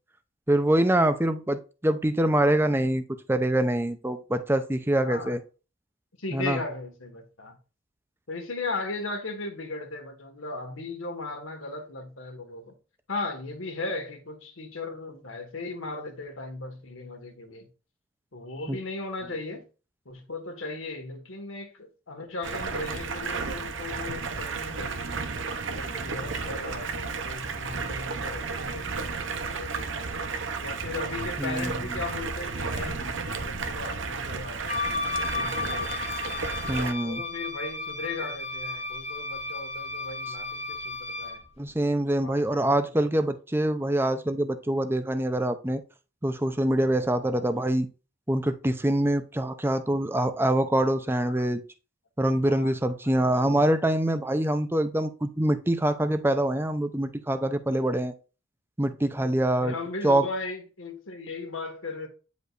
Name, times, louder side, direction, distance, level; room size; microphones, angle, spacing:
voice 1, 0.5-3.0 3.3-5.4 6.3-6.6 18.7-18.8 31.4-31.8 36.7-37.2 41.6-45.8 46.2-47.9 48.3-51.6 52.2-58.1 58.8-59.7 60.0-60.3, right 1 dB, 10° right, 0.6 m, -25 dB
voice 2, 5.0-5.4 6.2-7.6 8.3-12.7 13.1-17.7 18.3-19.6 20.0-25.1 25.6-29.1 29.4-30.1 30.6-34.6 35.0-36.0 37.0-41.4 42.1-42.7 43.0-43.1 51.1-51.5 52.4-53.5 59.6-62.1, left 3 dB, 80° left, 1.7 m, -37 dB
Stream, 22.4-36.9, right 4 dB, 65° right, 0.8 m, -33 dB
Wind instrument woodwind instrument, 34.7-41.4, left 3 dB, 30° left, 1.0 m, -34 dB
9.8 x 5.2 x 2.6 m
head